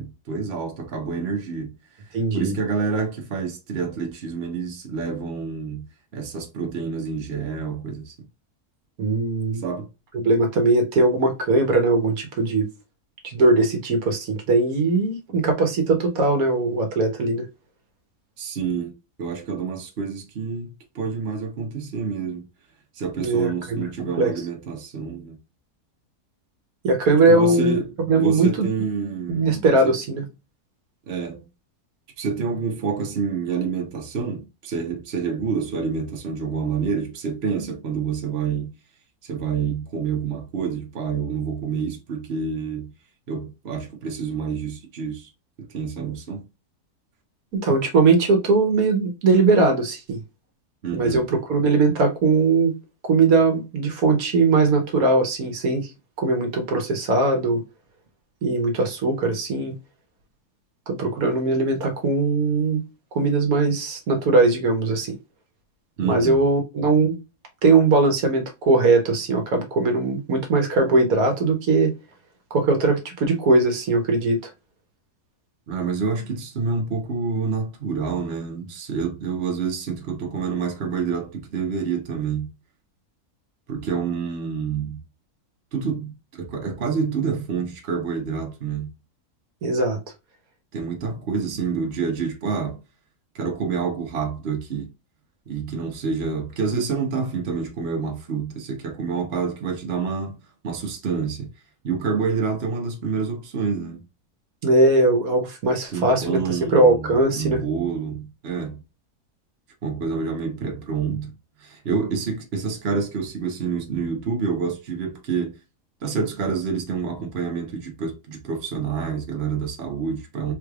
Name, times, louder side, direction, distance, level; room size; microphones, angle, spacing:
voice 1, 0.0-8.3 9.5-9.9 18.4-18.9 19.2-22.5 22.9-25.4 27.3-29.6 29.8-29.9 31.1-31.5 32.2-38.7 39.2-42.9 43.3-45.3 45.6-46.4 50.8-51.2 66.0-66.5 75.7-82.5 83.7-85.0 85.7-88.9 90.7-92.8 93.3-94.9 95.5-100.4 100.6-101.5 101.8-104.0 105.9-108.8 109.8-115.5 116.0-120.5, right 5 dB, 45° right, 1.1 m, -28 dB
voice 2, 2.1-2.5 9.0-9.6 10.1-12.7 13.2-17.4 23.2-24.3 26.8-27.8 28.1-28.7 29.3-30.2 47.5-50.2 50.9-52.7 53.0-55.9 56.2-57.6 58.4-59.7 60.9-62.8 63.1-65.1 66.0-67.2 67.6-71.9 72.5-74.5 89.6-90.0 104.6-107.6, right 3 dB, 65° right, 1.4 m, -20 dB
4.0 x 3.2 x 2.3 m
omnidirectional pair, 1.7 m